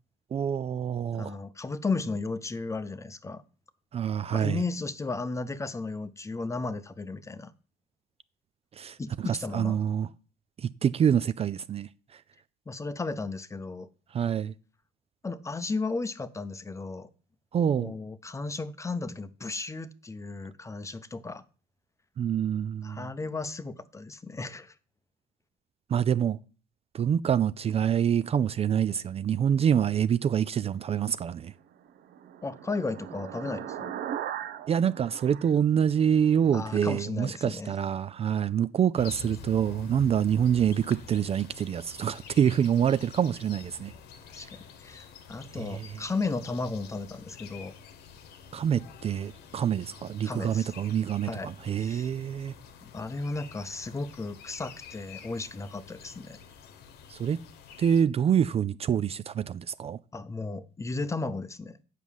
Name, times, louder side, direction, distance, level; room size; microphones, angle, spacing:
voice 1, 0.3-1.4 3.9-4.6 8.7-10.1 10.6-12.2 14.1-14.5 17.5-17.9 22.2-23.1 25.9-26.4 26.9-31.5 34.7-43.9 45.5-46.0 48.5-52.5 57.1-57.4 57.8-60.0, right 8 dB, 35° right, 0.4 m, -26 dB
voice 2, 1.1-3.4 4.3-7.5 9.0-9.8 12.7-13.9 15.2-17.1 17.8-21.4 22.8-24.7 32.4-33.9 36.5-37.7 44.3-47.8 50.2-50.7 51.3-52.1 52.8-56.4 60.1-61.8, left 3 dB, 15° left, 0.7 m, -34 dB
sound 1, 31.6-36.4, right 10 dB, 70° right, 0.9 m, -39 dB
sound 2, 39.0-58.0, left 7 dB, 75° left, 1.3 m, -48 dB
8.3 x 6.1 x 7.2 m
cardioid pair, 110°, 17 cm